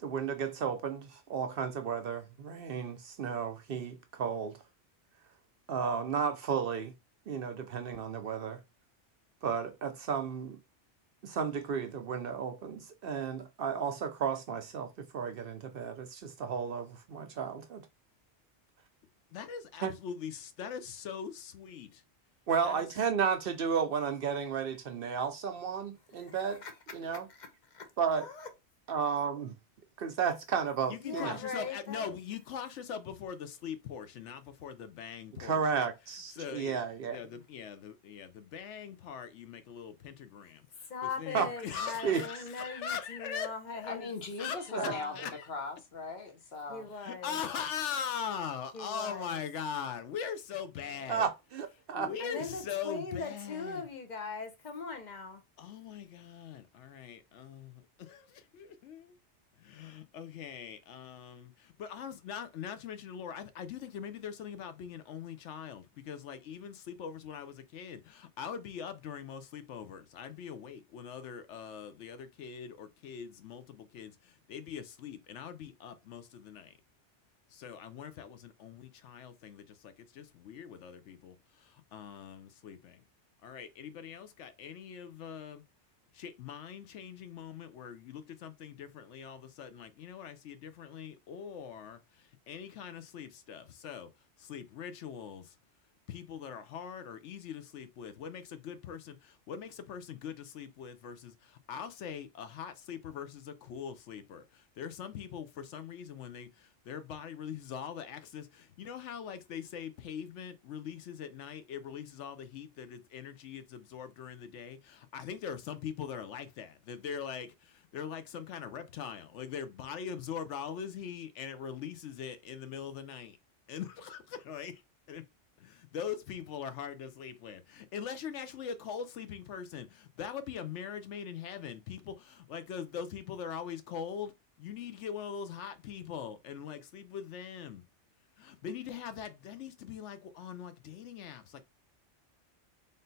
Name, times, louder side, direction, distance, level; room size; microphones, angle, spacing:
voice 1, 0.0-4.6 5.7-6.9 7.3-8.6 9.4-10.6 11.2-17.8 19.8-20.0 22.5-26.6 26.9-27.3 28.0-28.3 28.9-29.6 30.0-31.4 35.3-37.2 41.3-41.5 41.7-42.2 44.8-44.9 51.1-52.1, right 6 dB, 60° right, 0.7 m, -33 dB
voice 2, 19.3-22.0 22.6-22.9 30.9-35.8 36.3-40.9 41.2-44.1 44.4-45.5 47.0-51.3 51.9-53.8 55.6-59.2 59.6-76.7 77.5-83.0 83.4-85.6 86.1-94.1 94.4-95.5 96.1-123.4 123.7-124.8 125.1-125.2 125.6-134.3 134.6-137.8 138.4-141.6, left 7 dB, 80° left, 0.9 m, -42 dB
voice 3, 26.2-26.7 27.3-27.5 27.7-27.9 28.2-28.5 31.0-32.1 37.3-37.4 40.9-44.1 44.7-45.2 46.7-47.4 48.7-49.4 52.2-55.4, left 4 dB, 45° left, 0.9 m, -40 dB
voice 4, 43.9-46.8, left 3 dB, 60° left, 1.3 m, -40 dB
3.6 x 2.6 x 3.9 m
omnidirectional pair, 1.2 m